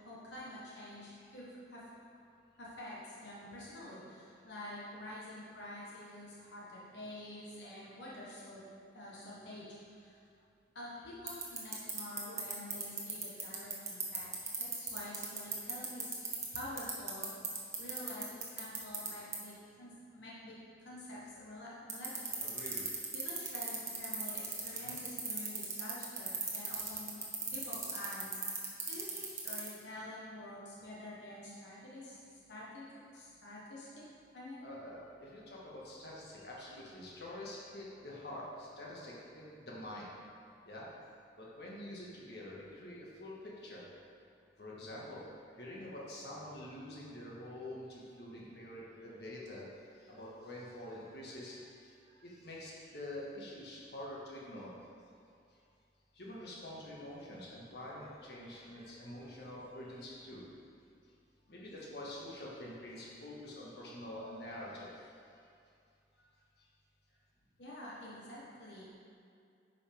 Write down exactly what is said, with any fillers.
on climate change if aff- affects them personally, like rising prices, hotter days, and water short- uh, shortage. Uh, people connect more when they see the direct impact. That's why storytelling is powerful. Real life example make big, cons- make big concepts rela- relatable. Even sharing family experiences during disaster can open people's eyes. Do you think storytelling works better than statis- static statistic? I mean, Uh, uh, if we talk about statistic, absolutely, stories hit the heart, statistic hit the mind. Yeah, but when used together, they create a full picture. For example, hearing about someone losing their home to flooding paired with the data about rainfall increases, it makes the issues harder to ignore. Humans respond to emotions, and climate change needs emotional urgency too. Maybe that's why social campaigns focus on personal narrative. yeah, exactly.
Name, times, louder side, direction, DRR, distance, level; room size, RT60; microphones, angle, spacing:
voice 1, 0.0-1.9 2.6-10.2 10.7-17.3 17.8-22.4 23.1-27.2 27.5-28.4 28.9-34.1 34.3-34.7 67.6-68.8, left 1 dB, 85° left, -6 dB, 1.3 m, -48 dB
sound 1, 11.3-19.1 19.3-19.4 21.9-29.7, right 5 dB, 15° right, 1.1 m, -36 dB
voice 2, 22.4-22.8 24.7-25.0 34.6-40.1 40.7-40.8 41.4-43.8 44.6-45.2 45.6-49.7 50.0-51.9 52.2-54.7 56.1-60.4 61.5-64.9, left 1 dB, 65° left, -5 dB, 1.7 m, -46 dB
9.7 x 5.6 x 3.6 m, 2.4 s
head